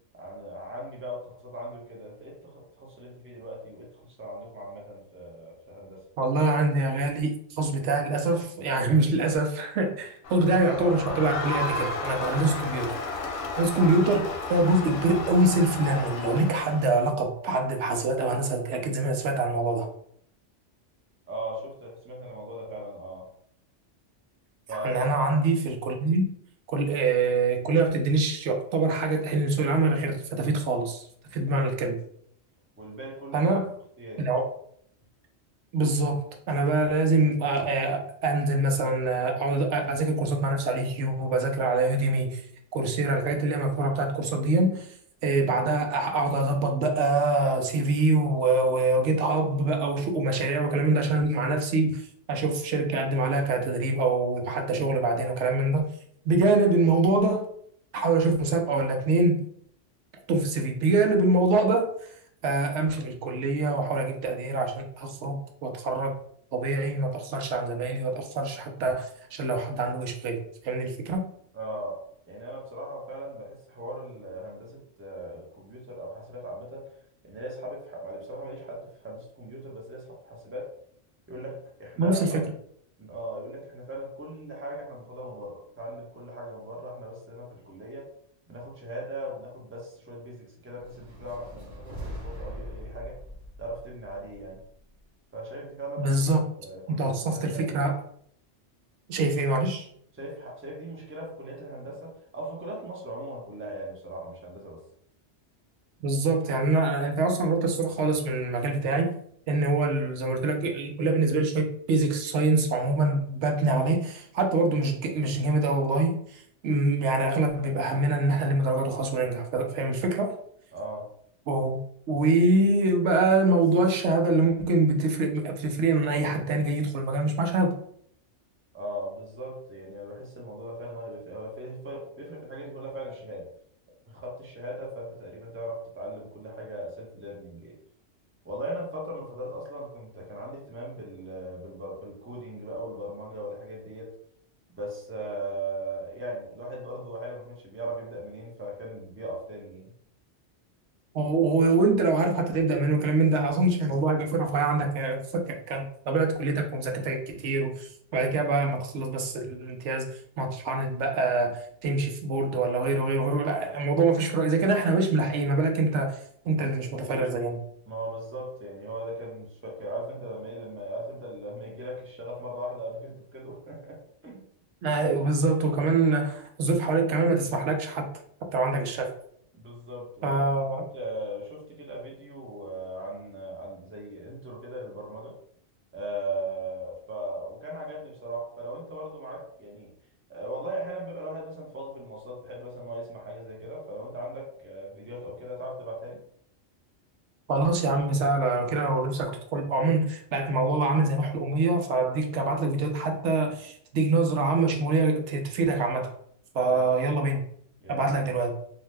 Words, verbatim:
عن عني بقى والتخصصات عندي وكده. انت ايه التخ- التخصص اللي انت فيه دلوقتي، وايه التخصصات عندكم عامة في في هندسة؟ والله عندي يا غالي التخصص بتاعي للأسف، يعني مش للأسف التخصص بتاعي يعتبر مش مكتوب على الكلية قد كده. أنا مهندس كمبيوتر. مهندس كمبيوتر فيها جزء كبير قوي سيلف ليرنينج. لو ليك حد علاقة بحد بحاسبات أو هندسة أكيد زي ما سمعت عن الموضوع ده. اه شفت، سمعت عن الموضوع ده فعلا اه. ف يعني أنا عندي في الكلية، كل آه، الكلية ما بتدينيش يعتبر حاجة تأهلني لسوق العمل غير فتافيت خالص، فتافيت بمعنى الكلمة. والباقي كله فأنا اختياري. لو بالظبط انا بقى لازم أ- أ- انزل مثلا، اقعد اذاكر كورسات مع نفسي على اليوتيوب، بذاكر على يوديمي، كورسيرا، الحاجات اللي هي مكتوبه بتاعت الكورسات دي. إيه، بعدها اقعد اظبط بقى سي في و- وجيت هاب بقى وش- ومشاريع وكلام من ده عشان مع نفسي اشوف شركه اقدم عليها كتدريب او حتى شغل بعدين وكلام من ده. بجانب الموضوع ده احاول اشوف مسابقه ولا اتنين احطهم في السي في. بجانب الموضوع ده آه، امشي بالكليه واحاول اجيب تقدير عشان اخرج واتخرج طبيعي، ما اتاخرش عن زمايلي، ما اتاخرش حتى عشان لو حد عنده جيش وكده. فاهمني الفكره؟ اه يعني انا بصراحه فعلا بحس حوار ال- هندسه آه، الكمبيوتر او حاسبات عامه، ان ليا اصحابي في ح- يعني بصراحه ماليش حد في هندسه كمبيوتر، بس ليا اصحاب في حاسبات يقول لك احنا نفس حر... الفكره. اه يقول لك احنا فعلا كل حاجه احنا بناخدها من بره، بنتعلم كل حاجه من بره، احنا بس هنا في الكليه بناخد شهاده وبناخد بس شويه بيزكس كده، بحيث انك تعرف لما تاخد كورسات او اي أي حاجه تعرف تبني عليه يعني. فشايف فعلا حته بالظبط انت الكليات وصفت التانيه. الفكره. شايف ايه معلش؟ شايف ح- شايف دي مشكله في كليات الهندسه او في كليات مصر عموما كلها يعني، بصراحه مش هندسه بس. بالظبط يعني انا انا انت اصلا قلت الصوره خالص من المجال بتاعي، ان هو ال- زي ما قلت لك الكليه بالنسبه لي شويه بيزكس ساينس عموما ببني عليه. حتى برضه مش ج- مش جامد قوي والله. أمم، يعني اغلب بيبقى همنا ان احنا نلم درجات وخلاص وننجح. فا- فاهم الفكره؟ اه واو. وبقى موضوع الشهاده اللي ممكن بتفرق بتفرق من اي حد تاني جاي يدخل المجال مش معاه شهاده. اه بالظبط، يعني انا بحس الموضوع ده فعلا هو اللي بيفرق، هو في- فرق- بيفرق في الحاجات دي كلها فعلا الشهاده. خدت الشهاده فانت تقريبا تعرف تتعلم كل حاجه سيلف ليرنينج. والله انا في فتره من الفترات اصلا كنت كان عندي اهتمام بال بالبر... بالكودينج بقى والبرمجه والحاجات ديت. بس آه يعني الواحد برضه احيانا ما كانش بيعرف يبدا منين، فكان بيقف تاني يعني. و- و- وانت لو عارف حتى تبدا منه كلام من ده، اظنش الموضوع هيبقى فيه رفاهيه عندك. يعني ك- كان طبيعه كليتك ومذاكرتك كتير، وبعد كده بقى ما تخلص بس الامتياز مطحنة بقى تمشي في بورد ولا غيره غيره غيره. لا الموضوع ما فيش فروق اذا كده احنا مش ملاحقين، ما بالك انت انت اللي مش متفرغ زينا. ما هو بالظبط، يعني هو ده كان مش فاكر، عارف انت لما ايه، لما عارف انت لما يجي لك الشغف مره واحده بعد كده تفقده. آه، بالظبط. وكمان الظروف حواليك كمان ما تسمحلكش حتى حتى لو عندك الشغف. بالظبط. انت عمرك آه، شفت كده فيديو آه، عن عن زي انترو كده للبرمجه؟ آه ف وكان عجبني بصراحه، فلو انت برضو معاك يعني آه والله احيانا بيبقى الواحد مثلا فاضي في المواصلات بيحب مثلا ان هو يسمع حاجه زي كده، فلو انت عندك آه، فيديوهات او كده تعرف تبعتها لي. خلاص يا عم سهلة كده. لو نفسك تدخل عموما لكن الموضوع عامل زي محو الأمية، فأديك أبعت لك فيديوهات حتى تديك نظرة عامة شمولية ت- تفيدك عامة. طب فيلا بينا. يلا أبعت لك بينا. دلوقتي.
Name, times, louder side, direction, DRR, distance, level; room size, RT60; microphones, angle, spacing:
voice 1, 0.1-6.0 21.3-23.3 24.7-25.0 32.8-33.5 34.0-34.2 71.5-72.0 72.3-76.9 77.2-80.7 81.3-82.2 83.0-88.1 88.5-93.2 93.6-94.6 95.3-96.2 96.6-97.8 100.1-104.8 120.7-121.1 128.7-133.5 134.1-137.8 138.4-144.1 144.7-149.9 167.9-174.4 179.5-180.5 180.8-185.3 185.9-189.9 190.3-196.2 206.6-206.9 207.8-208.3, right 1 dB, 15° right, -2 dB, 0.6 m, -38 dB
voice 2, 6.2-12.9 13.6-19.9 24.8-26.3 26.7-31.0 31.3-32.0 33.3-33.7 34.2-34.4 35.7-36.2 36.5-42.4 42.7-44.9 45.2-52.0 52.3-55.9 56.3-57.4 57.9-59.4 60.3-61.9 62.4-66.1 66.5-69.1 69.3-70.4 70.6-71.2 82.0-82.4 96.0-96.4 96.9-98.0 99.1-99.9 106.0-109.1 109.5-120.3 121.5-127.7 151.1-166.2 166.5-167.6 174.8-178.0 178.5-179.1 180.2-180.8 197.5-206.1 206.5-207.4 207.9-208.5, right 2 dB, 80° right, 3 dB, 0.9 m, -25 dB
Crowd, 10.2-17.1, left 3 dB, 80° left, 0.9 m, -33 dB
sound 1, 90.8-95.0, equal, 65° right, 1.3 m, -41 dB
2.7 x 2.1 x 3.2 m, 0.65 s
omnidirectional pair, 1.2 m